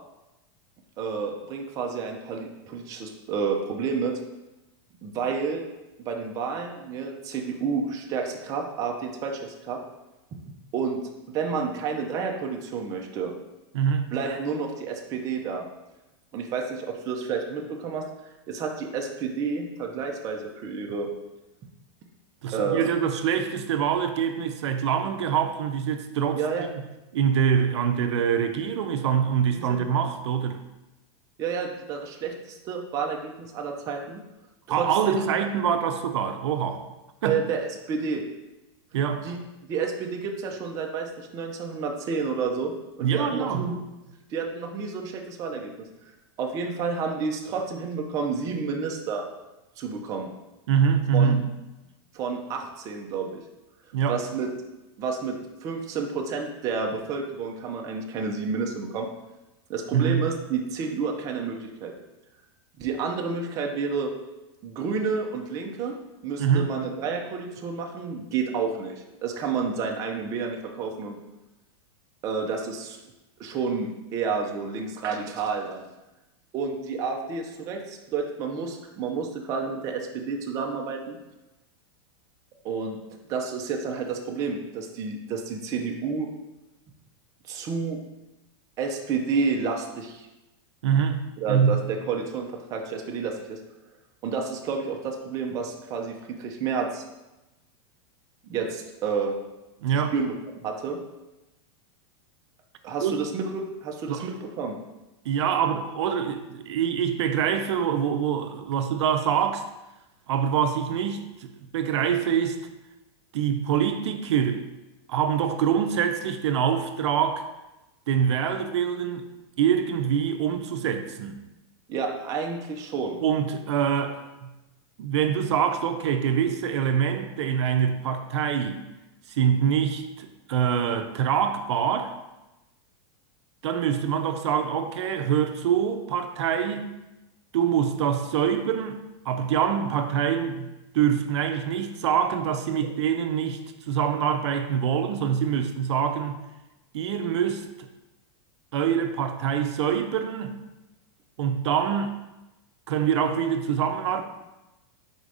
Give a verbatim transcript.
äh, bringt quasi ein politisches äh, Problem mit, weil bei den Wahlen ne, C D U stärkste Kraft, AfD zweitstärkste Kraft. Und wenn man keine Dreierkoalition möchte, mhm. bleibt nur noch die S P D da. Und ich weiß nicht, ob du das vielleicht mitbekommen hast, jetzt hat die S P D vergleichsweise für ihre... Das äh, ist ja das schlechteste Wahlergebnis seit langem gehabt und ist jetzt trotzdem ja, ja. In der, an der Regierung ist an, und ist an der Macht, oder? Ja, ja, das schlechteste Wahlergebnis aller Zeiten. Ah, aller Zeiten war das sogar, oha. Äh, der S P D. Ja. Die, die S P D gibt es ja schon seit, weiß nicht, neunzehnhundertzehn oder so. Und die, ja, hatten ja. noch, die hatten noch nie so ein schlechtes Wahlergebnis. Auf jeden Fall haben die es trotzdem hinbekommen, sieben Minister zu bekommen. Mhm, von, von achtzehn, glaube ich. Ja. Was mit, was mit fünfzehn Prozent der Bevölkerung kann man eigentlich keine sieben Minister bekommen. Das Problem mhm. ist, die C D U hat keine Möglichkeit. Die andere Möglichkeit wäre, Grüne und Linke müsste mhm. man eine Dreierkoalition machen, geht auch nicht. Das kann man seinen eigenen Wählern nicht verkaufen und äh, das ist schon eher so linksradikal. Und die AfD ist zu rechts, bedeutet, man, muss, man musste quasi mit der S P D zusammenarbeiten. Und das ist jetzt dann halt das Problem, dass die, dass die C D U zu S P D-lastig, mhm. ja, dass der Koalitionsvertrag zu S P D-lastig ist. Und das ist, glaube ich, auch das Problem, was quasi Friedrich Merz jetzt äh, ja. hatte. Hast du das, mit, hast du das mitbekommen? Ja, aber oder, ich, ich begreife, wo, wo, was du da sagst, aber was ich nicht begreife ist, die Politiker haben doch grundsätzlich den Auftrag, den Wählerwillen irgendwie umzusetzen. Ja, eigentlich schon. Und äh, wenn du sagst, okay, gewisse Elemente in einer Partei sind nicht äh, tragbar, dann müsste man doch sagen, okay, hör zu, Partei, du musst das säubern, aber die anderen Parteien dürften eigentlich nicht sagen, dass sie mit denen nicht zusammenarbeiten wollen, sondern sie müssten sagen, ihr müsst eure Partei säubern und dann können wir auch wieder zusammenarbeiten.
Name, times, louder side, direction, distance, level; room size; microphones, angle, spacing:
voice 1, 1.0-4.2 5.0-5.6 6.1-9.8 10.7-11.0 11.3-13.3 14.1-15.6 16.3-18.0 18.5-21.1 22.5-22.9 26.3-26.7 29.6-29.8 31.4-34.2 34.7-35.2 37.2-37.6 37.9-38.2 39.2-39.4 39.7-42.7 43.0-43.8 44.3-45.7 46.4-49.3 49.8-50.3 51.1-51.4 52.1-53.3 54.1-54.5 55.0-55.4 55.6-59.1 59.7-61.9 62.8-64.1 64.6-66.0 66.2-71.2 72.2-73.0 73.4-75.9 76.5-81.2 82.6-83.0 83.3-86.3 87.5-88.0 88.8-90.3 91.4-93.6 94.2-97.0 98.5-99.3 99.9-100.3 100.6-101.0 102.8-104.8 121.9-123.2, right 5 dB, 25° right, 0.4 m, -30 dB
voice 2, 13.7-14.1 22.4-26.4 26.7-26.8 27.1-30.6 34.7-36.8 37.2-37.4 38.9-39.3 43.0-43.6 50.7-51.4 53.9-54.2 59.9-60.3 66.4-66.7 90.8-91.8 99.8-100.1 103.0-103.1 104.1-104.3 105.3-109.6 110.3-112.6 113.3-114.6 115.1-117.5 118.1-119.3 119.6-121.4 123.2-124.5 125.0-128.8 129.3-132.1 133.6-136.9 137.5-139.0 139.3-140.7 140.9-143.6 143.9-146.4 146.9-147.9 148.7-150.6 151.4-152.1 152.9-154.2, right 8 dB, 80° right, 0.5 m, -25 dB
4.2 x 2.7 x 4.7 m
supercardioid pair, 160°, 14 cm